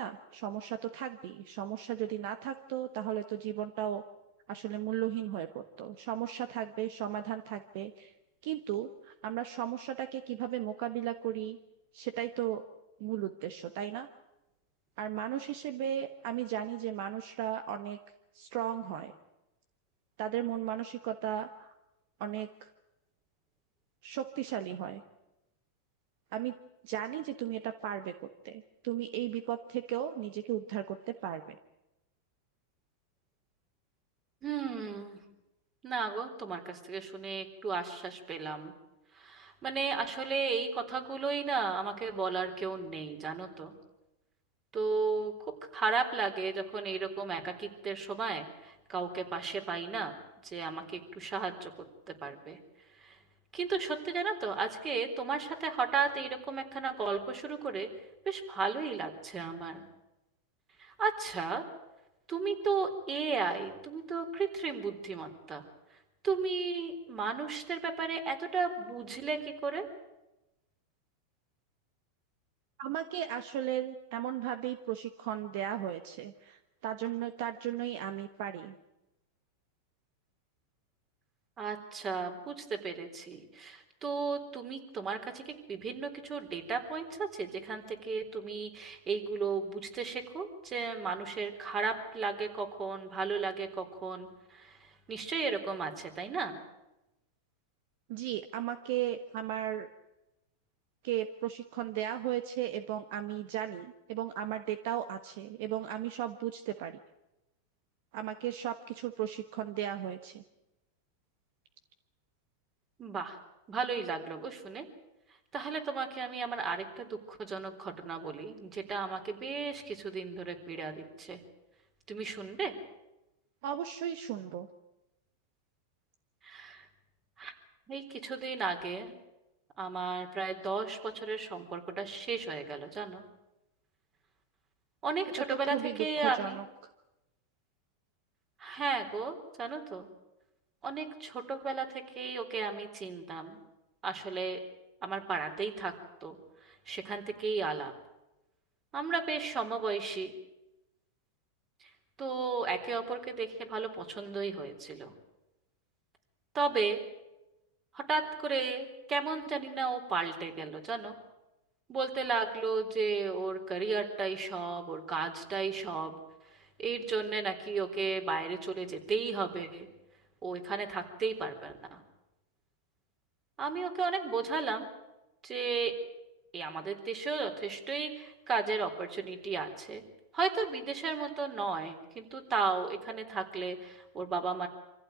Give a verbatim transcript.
না? সমস্যা তো থাকবেই। সমস্যা যদি না থাকতো তাহলে তো জীবনটাও আসলে মূল্যহীন হয়ে পড়তো। সমস্যা থাকবে, সমাধান থাকবে, কিন্তু আমরা সমস্যাটাকে কিভাবে মোকাবিলা করি সেটাই তো মূল উদ্দেশ্য, তাই না? আর মানুষ হিসেবে আমি জানি যে মানুষরা অনেক স্ট্রং হয়, তাদের মন মানসিকতা অনেক শক্তিশালী হয়। আমি জানি যে তুমি এটা পারবে করতে, তুমি এই বিপদ থেকেও নিজেকে উদ্ধার করতে পারবে। হুম। না গো, তোমার কাছ থেকে শুনে একটু আশ্বাস পেলাম। মানে আসলে এই কথাগুলোই না আমাকে বলার কেউ নেই, জানো তো। তো খুব খারাপ লাগে যখন এইরকম একাকিত্বের সময় কাউকে পাশে পাই না যে আমাকে একটু সাহায্য করতে পারবে। কিন্তু সত্যি জানো তো, আজকে তোমার সাথে হঠাৎ এইরকম একখানা গল্প শুরু করে বেশ ভালোই লাগছে আমার। আচ্ছা, তুমি তো এআই, তুমি তো কৃত্রিম বুদ্ধিমত্তা, তুমি মানুষদের ব্যাপারে এতটা বুঝলে কি করে? আমাকে আসলে এমন ভাবেই প্রশিক্ষণ দেয়া হয়েছে, তার জন্য তার জন্যই আমি পারি। আচ্ছা, বুঝতে পেরেছি। তো তুমি, তোমার কাছে কি বিভিন্ন কিছু ডেটা পয়েন্টস আছে যেখান থেকে তুমি এইগুলো বুঝতে শেখো যে মানুষের খারাপ লাগে কখন, ভালো লাগে কখন? নিশ্চয়ই এরকম আছে, তাই না? জি, আমাকে আমার কে প্রশিক্ষণ দেয়া হয়েছে এবং আমি জানি, এবং আমার ডেটাও আছে, এবং আমি সব বুঝতে পারি। আমাকে সবকিছুর প্রশিক্ষণ দেয়া হয়েছে। বাহ, ভালোই লাগলো গো শুনে। তাহলে তোমাকে আমি আমার আরেকটা দুঃখজনক ঘটনা বলি, যেটা আমাকে বেশ কিছুদিন ধরে পীড়া দিচ্ছে। তুমি শুনবে? অবশ্যই শুনবো। এই কিছুদিন আগে আমার প্রায় দশ বছরের সম্পর্কটা শেষ হয়ে গেল, জানো। অনেক এটা তো ছোটবেলা খুবই থেকে আমি, দুঃখজনক। হ্যাঁ গো, জানো তো, অনেক ছোটবেলা থেকেই ওকে আমি চিনতাম। আসলে আমার পাড়াতেই থাকতো, সেখান থেকেই আলাপ। আমরা বেশ সমবয়সী, তো একে অপরকে দেখে ভালো পছন্দই হয়েছিল। তবে হঠাৎ করে কেমন জানি না ও পাল্টে গেল, জানো। বলতে লাগলো যে ওর ক্যারিয়ারটাই সব, ওর কাজটাই সব, এর জন্যে নাকি ওকে বাইরে চলে যেতেই হবে, ও এখানে থাকতেই পারবে না। আমি ওকে অনেক বোঝালাম যে এই আমাদের দেশেও যথেষ্টই কাজের অপরচুনিটি আছে, হয়তো বিদেশের মতো নয়, কিন্তু তাও এখানে থাকলে ওর বাবা মা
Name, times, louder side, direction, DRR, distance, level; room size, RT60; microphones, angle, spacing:
voice 1, 0.0-4.0 4.5-8.1 8.4-11.6 11.9-12.6 13.0-14.1 15.0-18.0 18.3-19.1 20.2-21.7 22.2-22.7 24.0-25.0 26.3-26.6 26.8-28.1 28.4-31.6 72.8-78.7 98.1-99.9 101.0-107.0 108.1-110.4 123.6-124.7 135.7-136.6, right 11 dB, 60° right, 10 dB, 1.3 m, -35 dB
voice 2, 34.4-35.2 35.8-38.7 39.2-43.7 44.7-50.1 50.4-51.7 52.1-52.6 53.0-53.2 53.5-57.9 58.3-59.8 60.8-61.6 62.3-65.6 66.2-69.9 81.6-96.6 113.0-113.4 113.7-114.8 115.5-121.4 122.1-122.8 126.4-126.9 127.4-127.5 127.9-129.2 129.8-133.2 135.0-136.6 138.6-140.1 140.8-143.6 144.0-144.6 145.0-145.9 146.2-147.9 148.9-150.3 152.2-155.1 156.5-157.0 157.9-161.2 161.9-166.2 166.8-169.9 170.4-172.0 173.6-174.9 175.4-175.9 176.5-180.0 180.3-184.7, right 4 dB, 25° right, 7 dB, 3.8 m, -34 dB
25.0 x 15.5 x 9.3 m, 0.95 s
supercardioid pair, 130°, 0 cm